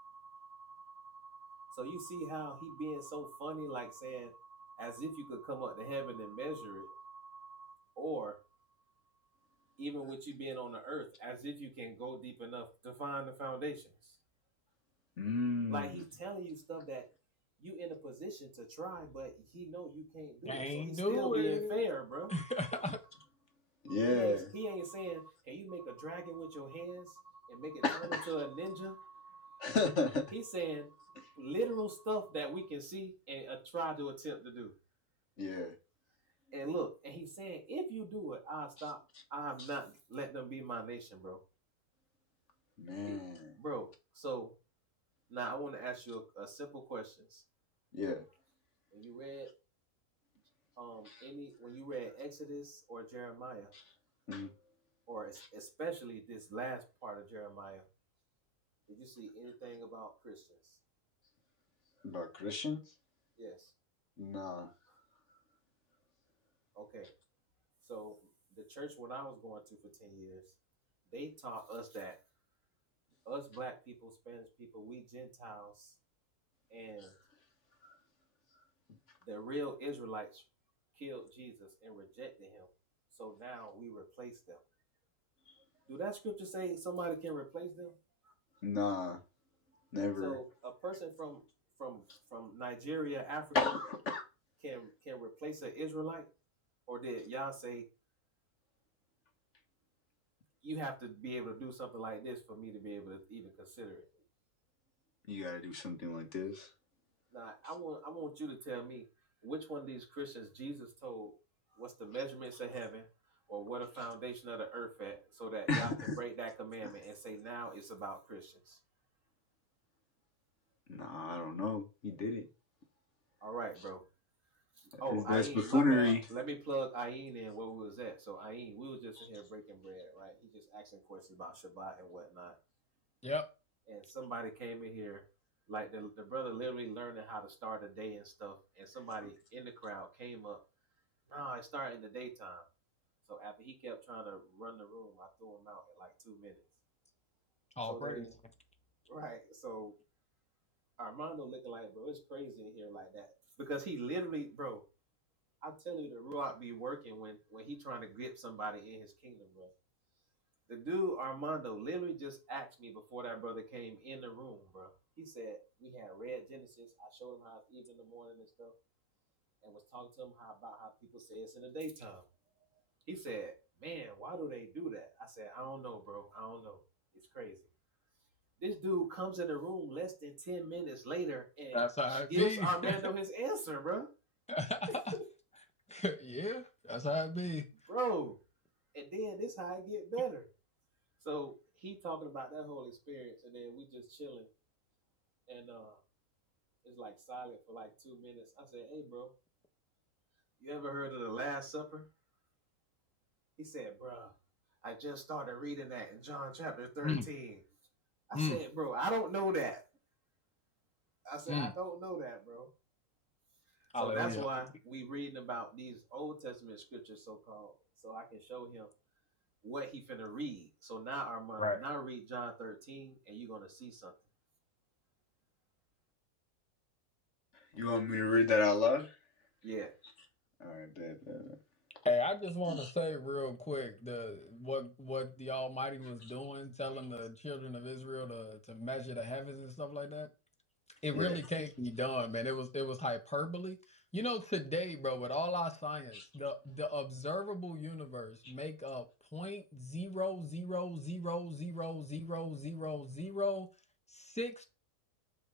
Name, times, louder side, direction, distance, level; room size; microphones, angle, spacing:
voice 1, 0.0-8.4 9.8-14.2 15.7-17.1 17.6-22.5 23.9-29.8 30.3-34.7 36.5-39.0 39.3-41.4 43.1-43.2 43.6-43.9 44.1-44.5 45.3-47.4 48.9-49.5 50.8-53.7 55.1-57.8 58.9-60.8 63.4-63.7 64.9-65.0 66.8-67.1 67.9-68.2 68.5-70.4 71.1-72.2 73.3-75.9 76.7-77.1 79.2-80.4 81.0-82.7 83.2-84.6 85.9-88.0 88.2-88.3 89.7-89.8 90.2-91.4 91.8-92.0 92.3-93.7 94.6-96.2 96.9-97.8 100.6-104.1 107.3-109.1 109.4-111.3 111.7-113.1 113.5-118.8 121.1-121.2 123.4-124.0 124.8-132.6 133.9-135.2 135.7-140.6 141.3-142.6 143.3-146.6 147.9-148.3 149.1-149.9 151.0-154.8 155.6-159.7 160.7-168.7 169.6-172.2 173.1-176.8 177.3-177.6 178.6-181.8 182.1-184.1 184.9-185.3 187.9-188.4 188.9-190.5 191.2-194.5 195.5-196.0 196.8-199.3 200.6-202.0 203.6-204.3 204.8-207.6 208.3-209.8 211.2-212.7 214.0-217.8 218.0-218.9 219.6-224.1 229.6-229.9, right 2 dB, 50° right, 2.1 m, -42 dB
voice 2, 15.2-16.0 23.8-24.4 27.8-28.3 29.6-30.2 35.4-35.7 42.8-43.4 47.9-48.2 51.1-51.2 54.3-54.5 62.0-62.8 64.2-64.7 88.6-89.2 89.9-90.3 93.5-94.2 105.3-106.7 115.7-116.1 120.9-122.5 125.1-126.2 227.7-229.1 230.6-231.6 232.7-232.9 241.1-241.3 246.1-246.2, left 3 dB, 45° left, 1.6 m, -33 dB
voice 3, 20.4-21.8 22.3-23.0 133.2-133.5 147.8-148.3 181.7-183.0 184.5-185.1 185.9-187.7 207.0-207.2 208.3-208.6 211.5-211.7 213.9-214.4 221.6-221.8 232.0-240.3 241.0-249.0 249.3-253.7 254.1-254.6, left 1 dB, 5° left, 0.7 m, -37 dB
12.0 x 5.0 x 3.4 m
omnidirectional pair, 1.7 m